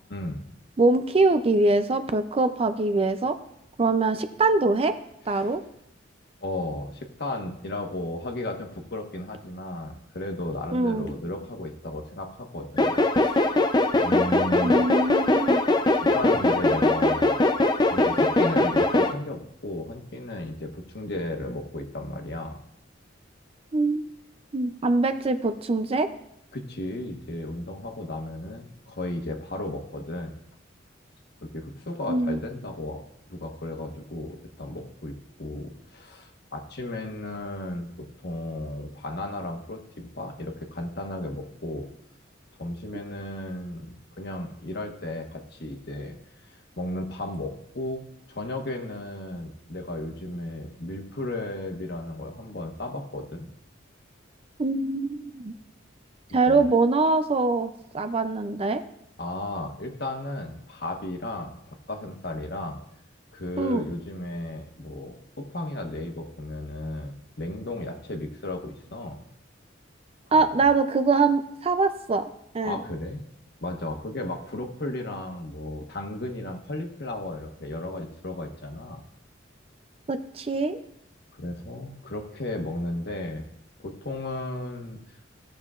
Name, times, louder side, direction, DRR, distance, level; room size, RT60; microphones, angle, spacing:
voice 1, 0.1-0.4 5.3-5.5 6.4-13.8 14.0-14.7 16.1-17.4 17.8-22.6 26.5-30.3 31.4-33.0 33.3-41.9 42.6-46.2 46.4-53.5 56.3-56.7 59.2-62.8 63.3-69.2 70.5-70.6 72.6-73.2 73.6-79.0 81.3-83.4 83.8-85.2, left 1 dB, 55° left, 3 dB, 1.3 m, -34 dB
voice 2, 0.8-3.4 3.8-5.0 5.3-5.6 10.7-11.1 14.6-15.6 23.7-24.0 24.5-26.1 32.1-32.4 54.6-55.5 56.3-58.8 63.6-63.8 70.3-72.2 72.5-72.8 80.1-80.8, right 3 dB, 30° right, 10 dB, 0.4 m, -23 dB
sound 1, 12.8-19.1, left 2 dB, 20° left, 0.5 m, -21 dB
17.0 x 6.5 x 2.4 m, 0.77 s
head